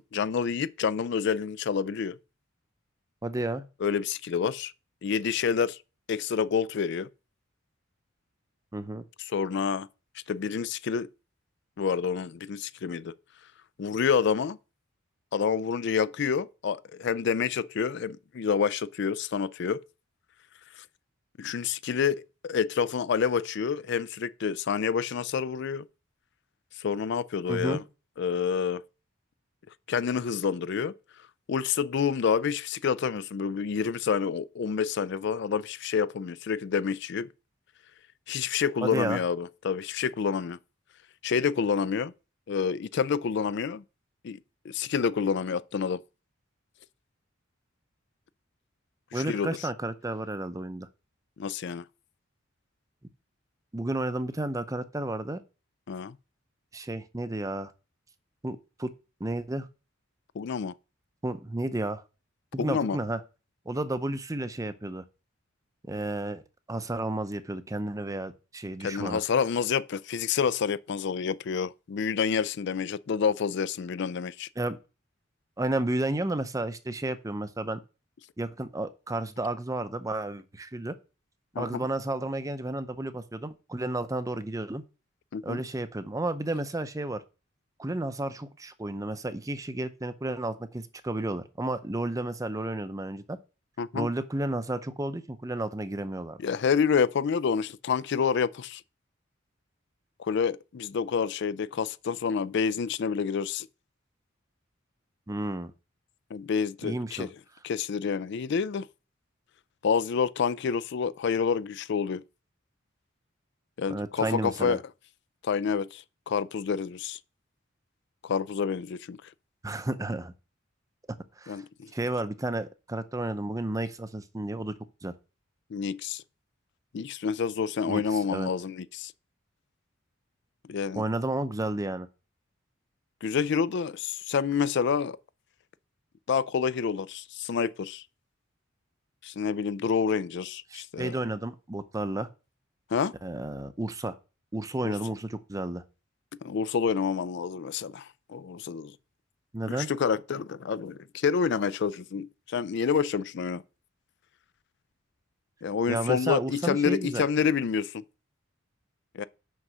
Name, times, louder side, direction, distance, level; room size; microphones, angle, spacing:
voice 1, 0.0-2.1 3.8-4.7 5.0-5.8 6.1-7.1 9.2-9.9 10.3-11.1 11.8-13.1 13.8-14.6 15.3-19.8 21.4-25.9 26.8-27.8 28.2-28.8 29.9-30.9 31.5-37.3 38.3-40.6 41.2-42.1 42.5-43.8 44.2-44.4 44.7-46.0 49.1-49.6 51.4-51.8 55.9-56.1 60.4-60.7 62.6-63.0 68.8-74.5 81.6-81.9 85.3-85.6 93.8-94.1 96.4-98.8 100.2-103.7 106.3-107.3 107.6-108.9 109.8-112.2 113.8-114.8 115.4-117.2 118.2-119.2 121.5-121.9 125.7-126.2 126.9-129.1 130.7-131.0 133.2-135.2 136.3-138.0 139.2-141.1 142.9-143.1 144.8-144.9 146.4-148.9 149.7-153.6 155.6-158.0 159.1-159.2, left 6 dB, 60° left, 0.4 m, -28 dB
voice 2, 3.2-3.6 8.7-9.0 27.5-27.8 38.8-39.2 49.1-50.9 53.7-55.4 56.7-57.7 58.4-58.9 59.2-59.7 61.2-62.0 62.5-63.2 63.7-65.0 65.9-66.4 66.7-69.2 74.6-74.8 75.6-77.8 78.4-80.9 81.6-84.8 85.4-87.2 87.8-93.4 93.9-96.4 105.3-105.7 106.8-107.3 113.9-114.8 119.6-120.3 121.4-121.6 121.9-124.8 125.0-125.1 127.9-128.5 131.0-132.1 140.7-142.3 143.2-144.1 144.5-145.8 149.5-149.9 155.9-157.2, right 2 dB, 15° right, 0.6 m, -32 dB
6.3 x 5.5 x 6.0 m
head